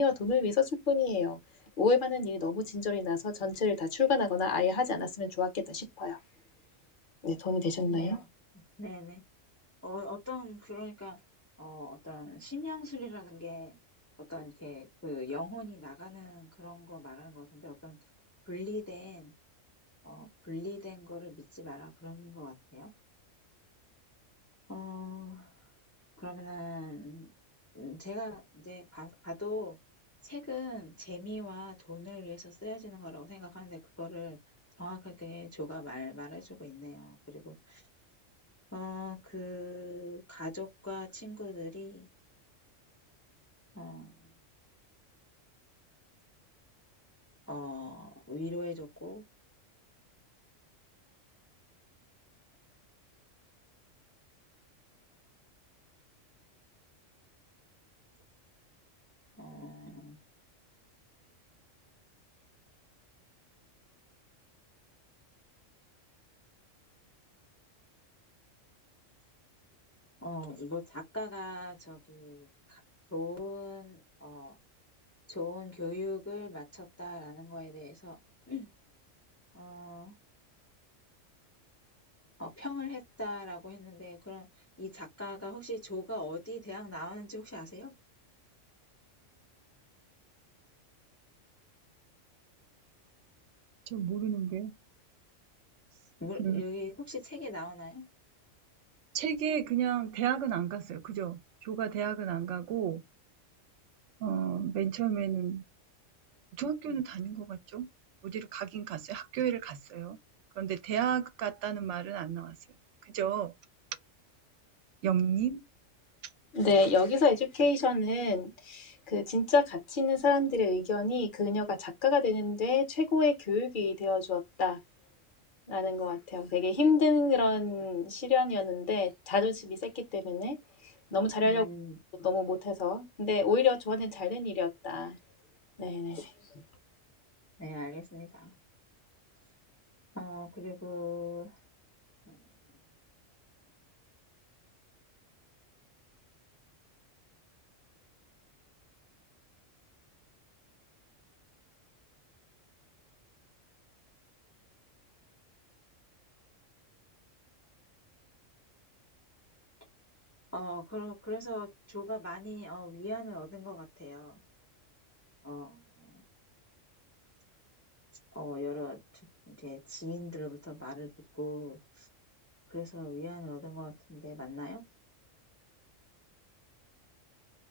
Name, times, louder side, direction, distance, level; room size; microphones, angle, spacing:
voice 1, 0.0-1.4 1.8-6.2 7.2-8.2 116.5-124.8 125.7-130.6 131.1-131.6 132.2-135.2 135.8-136.3, left 4 dB, 50° left, 0.8 m, -28 dB
voice 2, 7.9-8.3 8.8-9.2 9.8-11.2 11.6-13.8 14.3-18.0 18.5-19.3 20.0-22.9 24.7-25.5 26.2-27.3 27.7-29.8 30.2-34.4 34.8-37.8 38.7-42.1 43.7-44.3 47.5-49.2 59.4-60.2 70.2-72.8 73.1-74.6 75.3-78.2 78.5-78.7 79.5-80.2 82.4-87.9 96.2-98.1 131.4-132.0 137.6-138.5 140.1-141.6 142.3-142.8 160.5-164.4 165.4-166.2 168.3-172.1 172.7-174.8, left 2 dB, 15° left, 0.5 m, -41 dB
voice 3, 93.9-94.7 96.4-96.6 99.1-103.0 104.2-105.6 106.6-107.9 108.2-110.2 110.6-112.5 113.1-113.5 115.0-115.6, right 9 dB, 75° right, 0.9 m, -32 dB
2.4 x 2.0 x 3.3 m
omnidirectional pair, 1.3 m